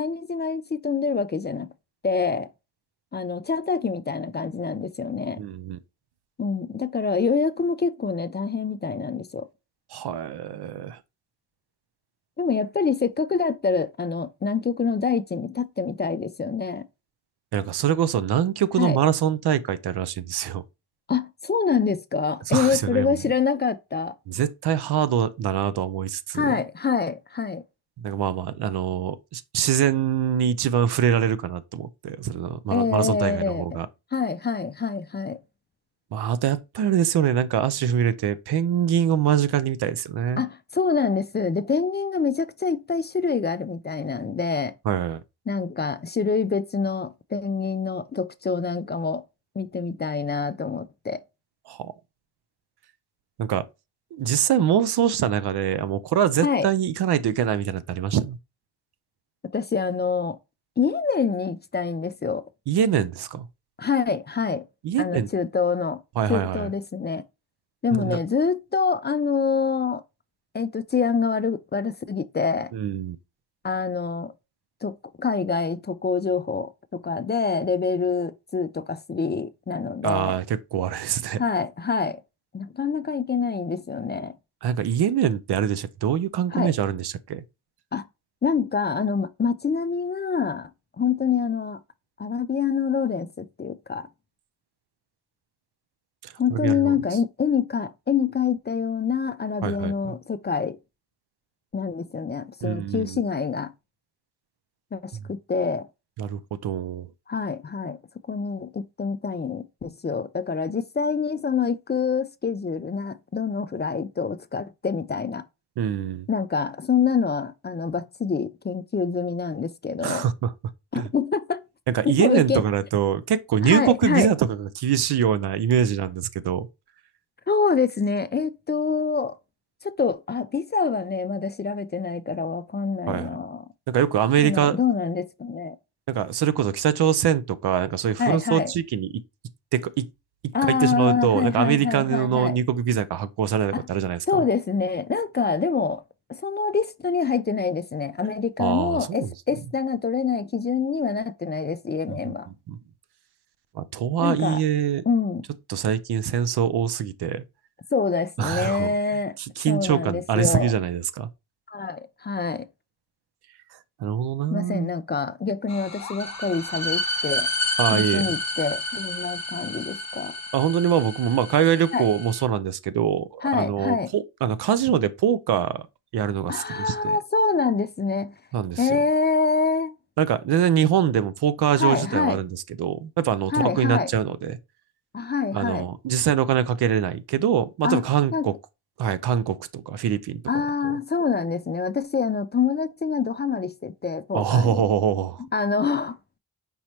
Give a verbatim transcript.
毎日毎日飛んでるわけじゃなくて、あの、チャーター機みたいな感じなんですよね。うんうん、だから予約も結構ね、大変みたいなんですよ。はい。でもやっぱりせっかくだったら、あの、南極の大地に立ってみたいですよね。なんかそれこそ南極のはい。マラソン大会ってあるらしいんですよ。あ、そうなんですか。えー、それそうですよね。は知らなかった。絶対ハードだなとは思いつつ、はい、はい、はい。なんかまあまあ、あの、し自然に一番触れられるかなと思って、それのマラ、マラソン大会の方えが。ー、はい、はい、はい、はい。まあ、あとやっぱりあれですよね。なんか足踏み入れて、ペンギンを間近に見たいですよね。あ、そうなんです。で、ペンギンがめちゃくちゃいっぱい種類があるみたいなんで、はいはい。なんか種類別のペンギンの特徴なんかも見てみたいなと思って。はあ。なんか、実際妄想した中で、あ、もうこれは絶はい。対に行かないといけないみたいなのってありました？私、あの、イエメンに行きたいんですよ。イエメンですか？はい、はい。あの、イエメン、中東の、はいはいはい。中東ですね。でな、もね、な、ずっと、あの、えっと、治安が悪、悪すぎて、うん。あの、と、海外渡航情報とかで、レベルツーとかスリーなのああ、で、結構あれですね。はい、はい。なかなか行けないんですよね。なんかイエメンってあれでしたっけ？どういう観光はい。名所あるんでしたっけ？あ、なんか、あの、ま、街並みが、本当にあの、アラビアのローレンスっていうか、本当アラビアンになんか絵、ローレンス。絵にか、絵に描いたようなアラはいはいはい。ビアの世界なんですよね。うその旧市ん。街がらしくて、なるほど。はい、はい、そこに行ってみたいんですよ。だから実際にその行くスケジュールな、どのフライトを使ってみたいな、うん。なんかそんなのはあのバッチリ研究済みなんですけど、なんかイエメンとかもう行け、だと結構入はい、国ビはい。ザとかが厳しいようなイメージなんですけど、そうですね。えっと、ちょっと、あ、ビザはね、まだ調べてないからわかんないはいはい。な。なんかよくアメどうな、リカ、どうなんですかね。なんかそれこそ北朝鮮とか、なんかそういう紛はい、はい。争地域にい行ってか、い一あ回行ってしまうあ、と、はい、なんかアはい、はい、メリカはい、はい。の入国ビザが発行されないことってあるじゃないですそうか。ですね。なんか、でも、そのリストには入ってないですね。アメリカああ、の そうなんで S、すね。エスダが取れない基準にはなってないです、イエうんうんメンは。うんうん。まあ、とはいなんか、え、うん、ちょっと最近戦争多すぎて、そうですあの、ね。き緊張感そうなんですありすぎじゃなよ。いですか。はい、はい。なるほどすいません。な。なんか、逆に私ばっかり喋って、ああ、いえ。楽しみってどんな感じですか？あ、本当にまあ僕もまあ海外旅はい。行もそうなんですけど、あはい、の、はい。ポ、あのカジノでポーカーやるのがあ好きでしあ、て、そうなんですね。へなんですよ。え、なんか全然日本でもポーカー場はい、自体はあるんはい。ですけど、やっぱあの賭はい、博になっちゃはい。うので、はい、はい。あの、実際のお金かけれないけど、まあ例えばあ、なん韓国、はい、韓国とかフィリピンとかだと、ああ、そうなんですね。私、あの、友達がドハマりしてて、ポーカーに。おお、あの、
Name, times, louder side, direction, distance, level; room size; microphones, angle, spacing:
voice 1, 0.0-1.7 2.0-2.5 3.1-5.4 6.4-9.5 12.4-16.9 18.8-19.0 21.1-24.2 26.3-27.6 32.7-33.8 34.1-35.4 40.4-44.7 45.5-49.2 49.6-51.2 56.4-56.7 59.5-60.4 60.8-62.4 63.8-64.6 65.0-66.0 66.3-67.2 67.8-70.0 70.5-72.7 73.6-74.3 74.8-80.4 81.4-82.2 82.5-84.3 86.5-86.7 87.9-88.0 88.4-90.7 91.0-91.8 92.2-94.1 96.4-100.8 101.7-103.7 104.9-105.9 107.3-108.0 108.3-115.4 116.3-120.3 120.9-121.6 122.1-122.6 123.6-124.3 127.5-129.4 129.8-133.6 134.4-135.8 138.2-138.7 140.5-142.6 143.7-143.9 144.3-146.0 146.3-152.5 154.2-154.6 155.1-155.4 157.9-159.4 159.7-160.7 161.7-162.7 164.5-167.5 167.9-170.3 171.9-172.1 173.4-174.1 176.5-178.3 178.8-180.0 181.8-182.4 183.5-184.1 185.1-185.9 187.8-188.0 188.3-188.5 190.5-194.9 195.4-196.2, left 5 dB, 25° left, 0.4 m, -25 dB
voice 2, 5.4-5.8 9.9-11.0 17.5-20.6 22.5-23.1 24.3-26.5 28.0-33.9 36.1-40.4 44.9-45.2 51.7-51.9 53.4-53.7 54.1-58.4 62.7-63.5 64.8-65.3 66.2-66.7 68.0-68.2 72.7-73.2 80.0-80.4 80.7-81.4 84.6-87.4 96.2-96.9 99.6-100.1 102.6-103.2 105.1-105.2 106.2-107.1 115.8-116.3 120.0-120.5 120.9-121.1 121.9-126.7 133.1-133.3 133.9-134.8 136.1-139.1 139.7-140.1 140.4-144.2 148.6-149.3 152.1-152.3 152.7-152.8 153.7-155.0 155.7-157.4 158.4-158.9 159.6-161.3 164.0-165.0 167.8-168.3 170.5-175.9 176.1-176.9 178.5-179.0 180.2-182.5 182.8-184.6 185.5-188.5 189.0-190.4 190.8-190.9 194.3-195.4, right 9 dB, 70° right, 0.6 m, -24 dB
sound 1, 165.7-172.4, left 1 dB, 45° left, 0.9 m, -29 dB
5.4 x 2.9 x 3.0 m
cardioid pair, 60°, 40 cm